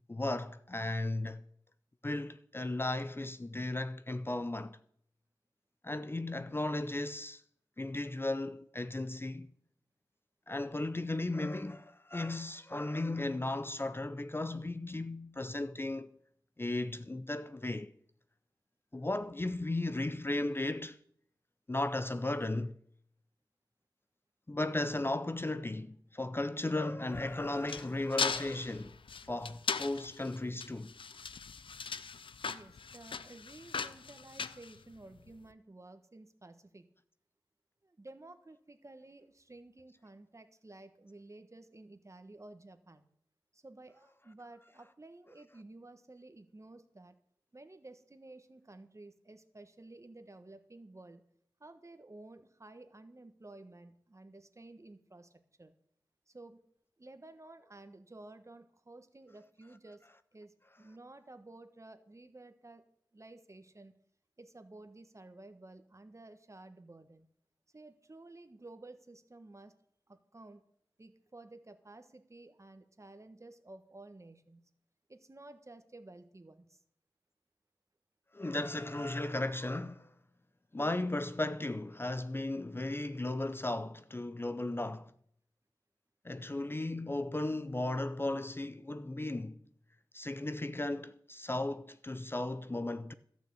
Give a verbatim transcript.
work and build a life is direct empowerment, and it acknowledges individual agency. And politically, maybe it's only a non-starter because we keep presenting it that way. What if we reframed it not as a burden but as an opportunity for cultural and economic revitalization for host countries too? Yes, the revitalization argument works in specific demographically shrinking contexts like villages in Italy or Japan. So by but applying it universally ignores that many destination countries, especially in the developing world, have their own high unemployment and strained infrastructure. So Lebanon and Jordan hosting refugees is not about uh, revitalization, it's about the survival and the shared burden. So, a truly global system must account the- for the capacity and challenges of all nations. It's not just a wealthy ones. That's a crucial correction. My perspective has been very global south to global north. A truly open border policy would mean significant south to south momentum,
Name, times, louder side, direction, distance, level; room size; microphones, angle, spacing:
voice 1, 0.1-1.4 2.0-4.8 5.8-7.4 7.8-9.5 10.5-16.2 16.6-17.9 18.9-21.0 21.7-22.8 24.5-29.0 29.3-30.9 78.3-80.1 80.7-85.1 86.2-89.6 90.1-93.1, left 2 dB, 25° left, 0.6 m, -35 dB
sound 1, 27.1-35.3, left 5 dB, 75° left, 0.6 m, -39 dB
voice 2, 32.4-36.9 37.8-43.1 43.5-47.1 47.5-51.2 51.6-55.7 56.3-56.6 57.0-60.0 60.3-62.8 63.1-63.9 64.4-67.3 67.7-69.7 70.1-70.6 71.0-74.6 75.1-76.8, right 2 dB, 35° right, 1.4 m, -53 dB
12.0 x 6.3 x 8.6 m
cardioid pair, 40°, 9 cm